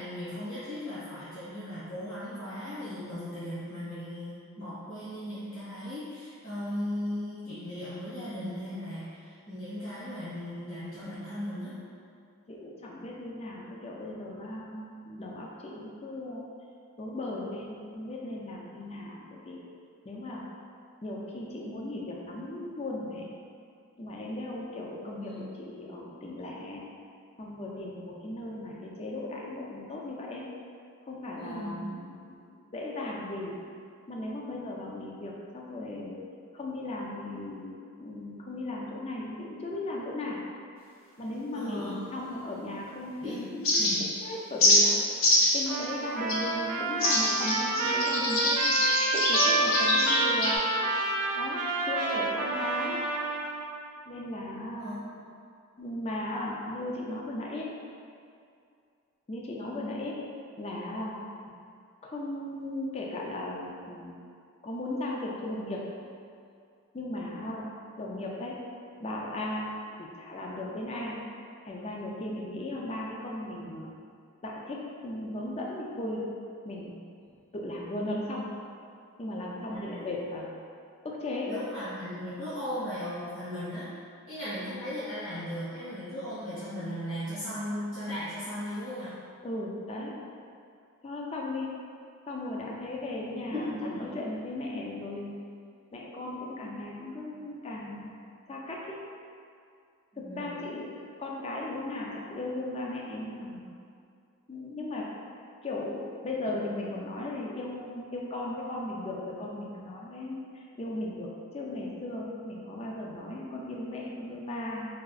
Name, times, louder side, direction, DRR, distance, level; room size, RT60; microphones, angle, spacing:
voice 1, 0.0-11.7 25.0-25.4 31.4-31.9 41.5-42.0 43.2-43.4 43.8-44.0 54.8-55.1 79.6-80.0 81.5-83.9 84.3-89.1 93.5-94.0 100.1-100.6, left 1 dB, 85° left, -14 dB, 1.4 m, -37 dB
voice 2, 12.5-16.4 17.0-19.6 20.0-20.4 21.0-23.2 24.0-25.5 25.8-26.9 27.4-30.5 31.1-32.4 32.7-33.6 34.1-36.1 36.5-37.7 38.0-40.4 41.2-43.9 44.2-45.0 45.5-48.7 49.1-50.6 51.4-53.0 54.1-55.1 55.8-57.7 59.3-60.2 60.6-61.2 62.0-64.2 64.6-65.9 66.9-67.7 68.0-68.6 69.0-71.2 71.6-73.9 74.4-76.2 76.7-77.0 77.5-78.5 79.2-80.5 81.0-81.5 89.4-90.2 91.0-91.8 92.3-95.3 95.9-98.1 98.5-99.0 100.2-100.9 101.2-103.7 104.5-105.1 105.6-111.3 111.5-114.9, left 1 dB, 25° left, -3 dB, 0.3 m, -36 dB
Pied Wagtail, 43.6-44.2 44.6-44.8 45.2-45.6 46.3-46.4 47.0-50.6, left 2 dB, 65° left, 0.7 m, -24 dB
Trumpet, 45.6-53.7, right 2 dB, 85° right, 0.4 m, -29 dB
4.7 x 2.4 x 2.3 m, 2.4 s
head